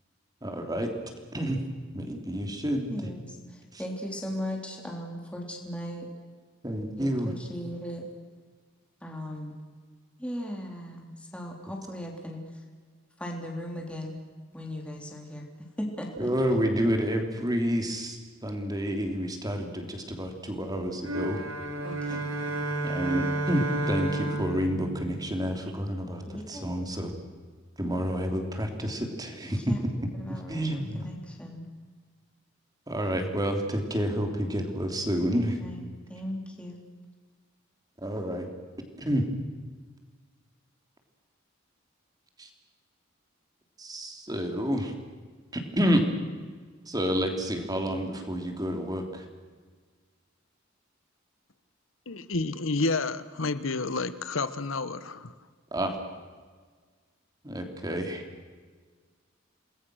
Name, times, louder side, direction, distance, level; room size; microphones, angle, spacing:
voice 1, 0.4-0.9 1.3-1.6 1.9-3.0 3.7-3.8 6.6-7.3 16.2-21.4 22.8-26.2 26.5-27.1 27.8-29.6 30.5-31.0 32.9-35.6 38.0-38.5 39.0-39.2 42.4-42.5 43.8-44.9 45.5-46.0 46.9-49.2 55.7-56.0 57.4-58.2, equal, 20° right, 3.2 m, -29 dB
voice 2, 2.9-6.1 7.0-8.1 9.0-9.6 10.2-12.4 13.2-14.2 14.5-16.3 21.8-22.2 26.3-26.7 27.0-27.1 29.6-29.8 30.2-31.7 35.2-36.8, equal, 5° left, 3.4 m, -38 dB
sound 1, 21.0-25.7, right 2 dB, 90° right, 3.3 m, -31 dB
voice 3, 52.1-55.3, left 3 dB, 85° left, 1.1 m, -30 dB
28.5 x 20.5 x 6.4 m
head